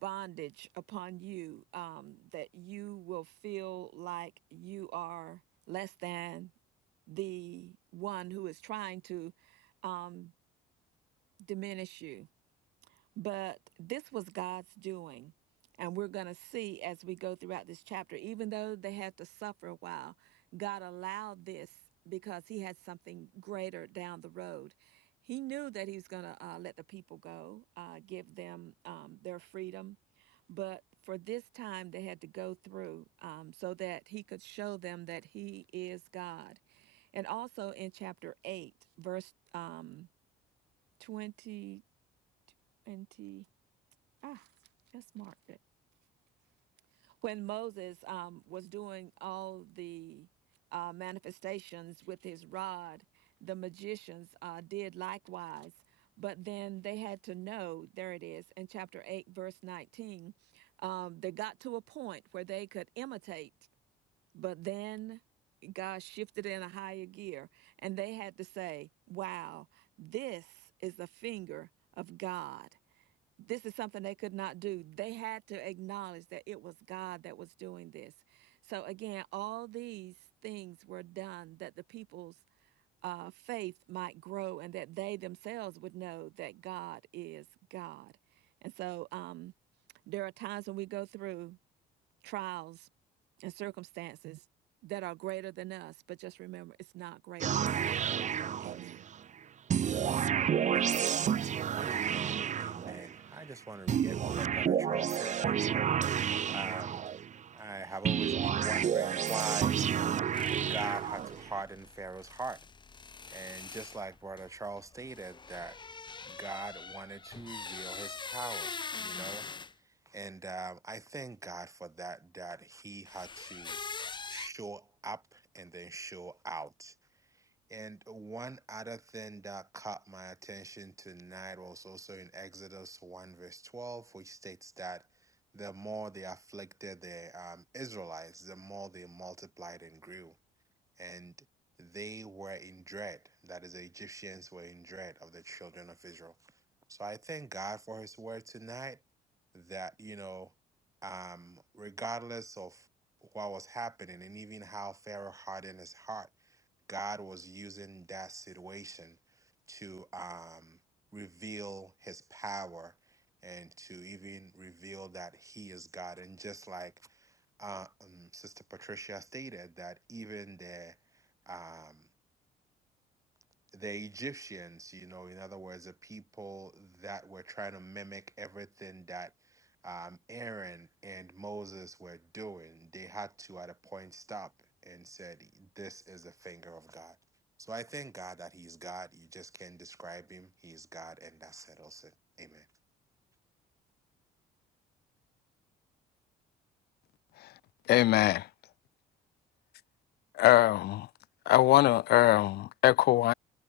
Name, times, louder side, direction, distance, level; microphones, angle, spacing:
voice 1, 0.0-5.4 5.7-6.5 7.1-10.3 11.5-12.3 12.9-15.3 15.8-21.8 22.1-38.7 39.0-40.1 41.0-41.8 42.9-43.5 44.2-44.5 44.9-45.6 47.0-50.3 50.7-63.5 64.3-65.2 65.6-71.7 72.0-72.7 73.4-82.4 83.0-87.5 87.7-88.1 88.6-89.5 90.1-91.6 92.2-92.9 93.4-94.4 94.8-97.6 97.9-99.0, right 18 dB, 85° right, 1.8 m, -42 dB
sound 1, 97.4-99.2 99.7-103.3 103.9-107.5 108.1-111.6, right 8 dB, 45° right, 1.9 m, -30 dB
voice 2, 101.8-107.1 107.5-109.9 110.6-112.6 113.3-115.8 116.3-119.5 119.8-123.8 124.3-126.9 127.3-140.4 141.0-141.4 141.8-146.6 146.9-149.0 149.5-150.5 151.0-152.9 153.2-156.6 156.9-160.8 161.1-172.1 173.7-184.5 184.8-187.2 187.6-192.7, right 3 dB, 20° right, 6.1 m, -44 dB
sound 2, 110.3-119.7 123.1-124.5, left 5 dB, 25° left, 5.8 m, -43 dB
voice 3, 197.9-198.5 200.4-201.1 201.5-203.3, left 15 dB, 70° left, 1.1 m, -22 dB
cardioid pair, 110°, 17 cm